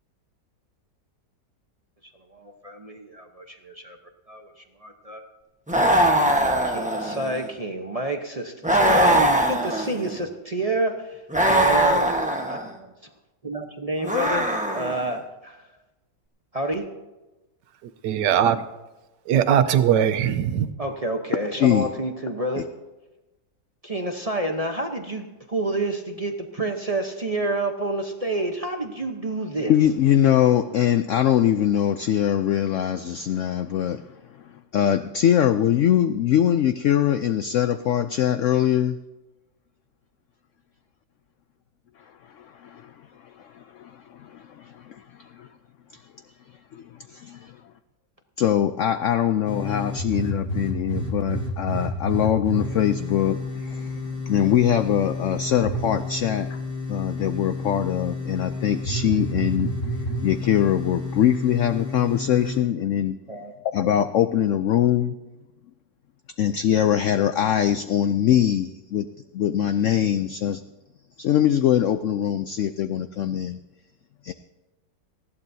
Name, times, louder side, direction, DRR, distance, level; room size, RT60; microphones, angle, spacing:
voice 1, 2.3-4.0 4.3-5.2 6.6-12.1 12.4-12.9 13.4-15.6 16.5-16.9 20.8-22.7 23.8-29.7 63.3-63.5, right 2 dB, 35° right, 3 dB, 0.6 m, -29 dB
sound 1, 5.7-7.5 8.6-10.2 11.3-12.7 14.0-15.1, right 1 dB, 5° right, 0.8 m, -21 dB
voice 2, 18.0-18.6 19.3-20.7, right 9 dB, 85° right, 11 dB, 1.3 m, -20 dB
voice 3, 21.6-21.9 22.6-22.7 29.6-39.0 42.3-45.5 46.7-47.6 48.4-56.6 56.9-59.7 60.0-63.2 63.6-65.2 66.4-69.1 69.3-70.6 71.2-73.6 74.2-74.3, left 10 dB, 85° left, 10 dB, 0.6 m, -23 dB
sound 2, 49.5-62.6, left 1 dB, 50° left, 1.9 m, -30 dB
19.0 x 14.5 x 2.7 m, 1.1 s
omnidirectional pair, 1.8 m